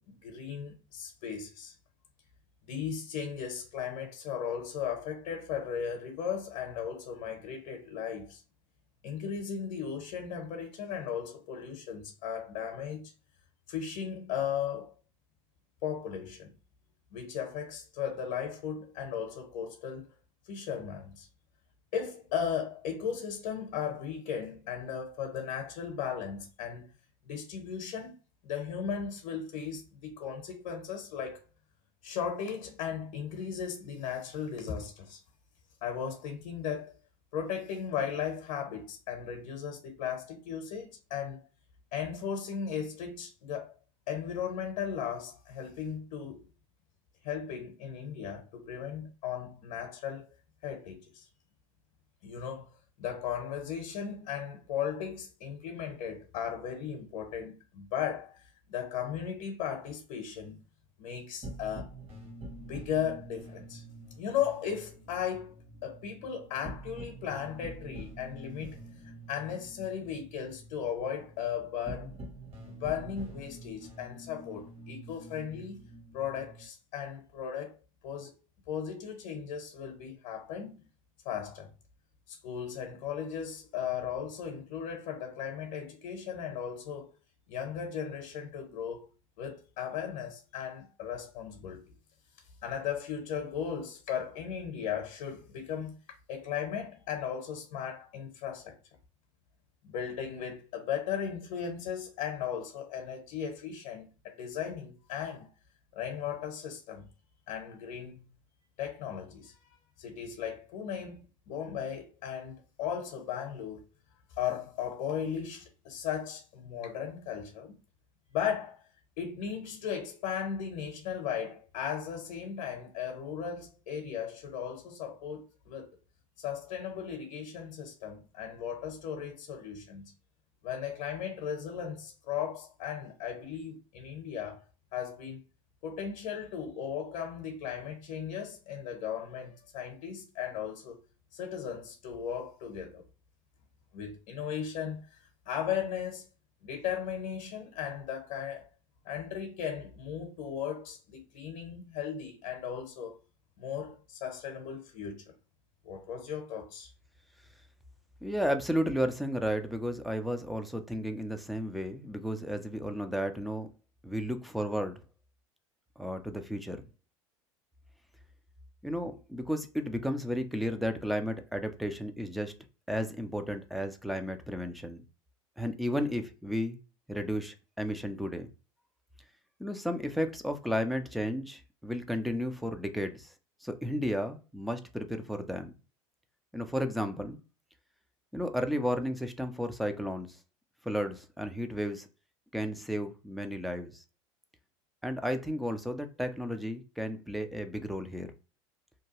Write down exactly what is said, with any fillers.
green spaces. These changes climates are also affected for uh, rivers and also migrated lives. Increasing the ocean temperature and also pollutions are damage fishing uh, population, which affects the the livelihood and also coastal fishermen. If uh, ecosystem are weakened and uh, for the natural balance and distribution, the humans will face the consequences like shortage and increases the natural disasters. I was thinking that protecting wildlife habits and reduces the plastic usage and enforcing a strict gu- environmental laws helping to helping in India to prevent on natural heritages. You know, the conversation and politics implemented are very important, but the community participation makes a bigger difference. You know, if I uh, people actively plant a tree and limit unnecessary vehicles to avoid uh, burn, burning wastage and support eco-friendly products and product pos- positive changes will be happen faster. Schools and colleges are also included for the climate education and also younger generation to grow with awareness and responsibility. Another future goals for in India should become a climate and also smart infrastructure, building with a better influences and also energy efficient designing and rainwater system and green technologies. Cities like Pune, Bombay, and also Bangalore are abolished such modern culture, but it needs to expand the national wide. At the same time, a rural area should also support with sustainable irrigation system and water storage solutions. When the climate resilience crops and I believe in India has been potential to overcome the climate changes in the government, scientists and also citizens to work together with innovation, awareness, determination, and the ki- country can move towards the cleaning, healthy, and also more sustainable future. What was your thoughts? Yeah, absolutely, you are saying right, because I was also thinking in the same way, because as we all know that, you know, we look forward uh, to the future, you know, because it becomes very clear that climate adaptation is just as important as climate prevention. And even if we reduce emission today, you know, some effects of climate change will continue for decades. So India must prepare for them. You know, for example, you know, early warning system for cyclones, floods, and heat waves can save many lives. And I think also that technology can play a big role here.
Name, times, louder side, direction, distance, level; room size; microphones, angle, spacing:
voice 1, 0.0-1.7 2.6-8.4 9.0-13.1 13.7-14.9 15.8-16.5 17.1-20.1 20.4-21.3 21.9-26.9 27.2-28.1 28.4-31.4 32.0-35.2 35.8-36.9 37.3-41.4 41.9-43.7 44.1-46.4 47.2-50.3 50.6-51.3 52.2-52.7 53.0-60.6 61.0-61.9 62.6-63.8 64.2-65.6 65.8-68.8 69.3-72.1 72.7-75.8 76.1-77.7 78.0-78.3 78.7-80.8 81.2-81.7 82.3-87.1 87.5-89.1 89.4-91.8 92.6-96.0 96.3-98.8 99.8-105.5 105.9-107.1 107.5-108.2 108.8-109.5 110.0-113.9 114.4-117.8 118.3-118.8 119.2-125.9 126.4-130.1 130.6-134.6 134.9-135.4 135.8-141.0 141.3-143.0 143.9-146.3 146.6-148.7 149.0-153.2 153.6-155.2 155.8-156.9, left 8 dB, 65° left, 0.8 m, -36 dB
sound 1, 61.4-76.7, right 1 dB, 35° right, 1.3 m, -47 dB
voice 2, 158.2-163.7 164.0-165.0 166.0-166.8 168.8-172.5 172.9-175.0 175.6-176.8 177.1-178.5 179.6-183.3 183.6-185.7 186.5-187.4 188.3-190.3 190.8-192.1 192.5-194.0 195.0-198.3, equal, ahead, 0.4 m, -33 dB
2.8 x 2.2 x 2.9 m
hypercardioid pair, 90°, 17 cm